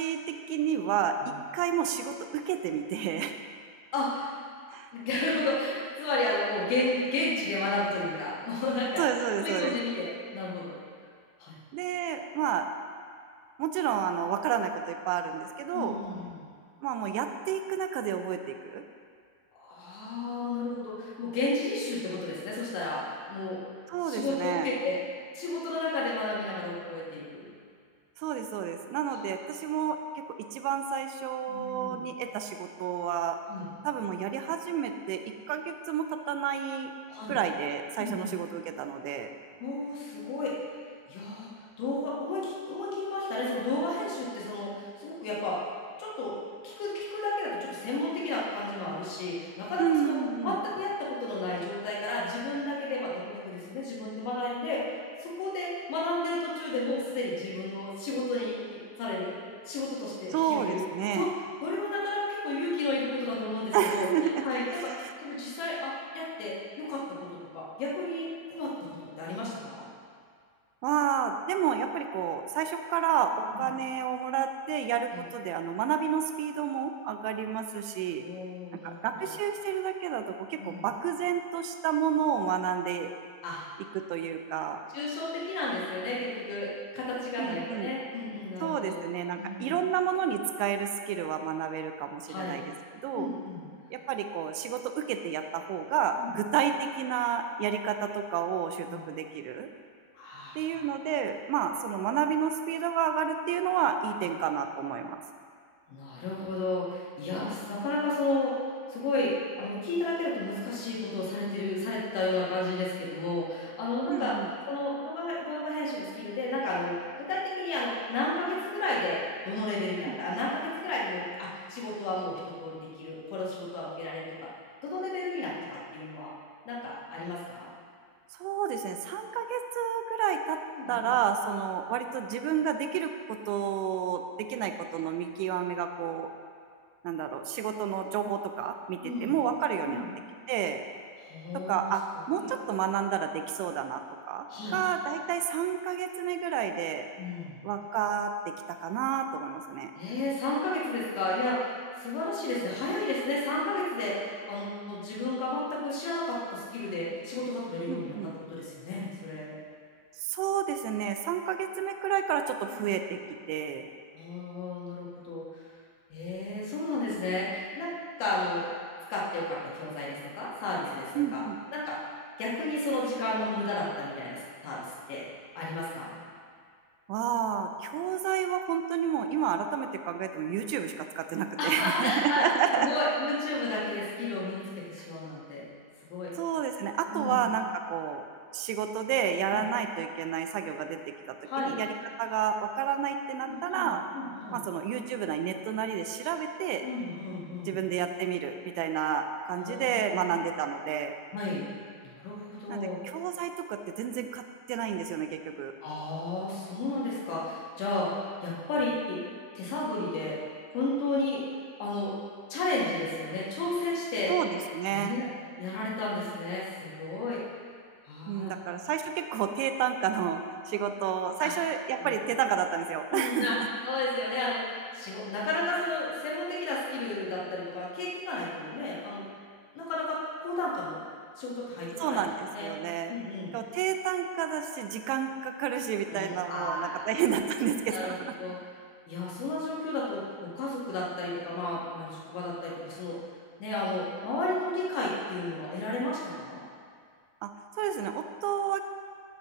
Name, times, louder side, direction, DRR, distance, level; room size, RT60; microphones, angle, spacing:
voice 1, 0.0-3.3 4.7-4.9 9.0-9.7 11.7-12.7 13.6-16.0 16.8-18.8 23.9-24.7 28.2-30.2 30.5-33.4 33.8-35.2 35.5-36.9 37.3-39.3 49.8-50.6 60.3-61.3 63.7-65.1 70.8-78.2 78.7-83.1 83.9-84.8 87.4-87.9 88.6-92.7 93.0-93.3 93.9-99.7 100.6-105.2 114.1-114.5 120.1-120.4 128.3-130.6 130.9-136.3 137.0-140.1 140.5-140.8 141.5-144.0 144.3-144.5 144.7-147.1 147.6-148.5 148.8-149.9 157.9-158.3 160.2-163.2 163.5-163.9 171.2-171.6 177.1-182.9 185.0-185.1 186.4-188.2 188.5-191.0 191.3-194.0 194.5-196.8 197.6-201.2 202.7-205.7 214.3-215.2 218.3-223.7 232.0-233.1 233.5-238.3 247.4-247.5 247.8-248.9, right 9 dB, 90° right, 7 dB, 2.5 m, -30 dB
voice 2, 3.9-4.4 4.9-9.0 9.4-10.8 11.4-11.6 15.7-16.5 19.6-23.6 24.1-25.0 25.3-27.5 31.5-32.1 33.5-33.7 37.1-37.4 38.0-38.3 39.6-40.6 41.1-41.5 41.8-45.6 46.0-46.4 46.6-54.9 55.2-59.3 59.7-60.8 61.1-61.3 61.6-69.8 73.5-73.6 75.1-75.2 78.2-79.3 80.6-80.9 83.4-83.7 84.9-89.0 89.4-89.8 92.3-92.6 93.1-93.7 96.2-96.4 98.9-99.1 100.2-100.9 105.9-108.6 108.9-114.3 114.7-119.2 119.5-124.5 124.8-126.3 126.7-127.7 130.7-131.1 139.0-139.4 139.9-140.1 141.2-141.9 142.3-142.5 144.5-144.8 147.2-147.5 150.0-159.6 162.7-162.8 164.1-165.4 166.1-167.9 168.2-168.7 169.1-171.4 171.7-172.0 172.4-175.3 175.6-176.1 181.6-182.5 182.8-185.6 186.0-186.3 187.1-187.5 189.5-189.7 191.5-191.8 193.4-194.7 196.8-197.8 199.6-200.4 201.3-201.7 202.0-203.0 205.8-209.2 209.6-210.4 210.7-211.5 211.8-212.1 212.5-214.3 214.9-215.3 215.6-217.4 218.1-218.6 220.7-220.9 221.4-221.6 222.0-222.1 223.1-223.5 223.8-229.2 229.7-231.0 231.4-232.2 232.5-232.7 233.1-233.6 236.0-237.1 237.9-238.1 238.4-238.6 239.1-243.2 243.6-246.6, left 2 dB, 70° left, -5 dB, 3.6 m, -33 dB
14.0 x 6.5 x 3.0 m, 2.1 s
omnidirectional pair, 5.8 m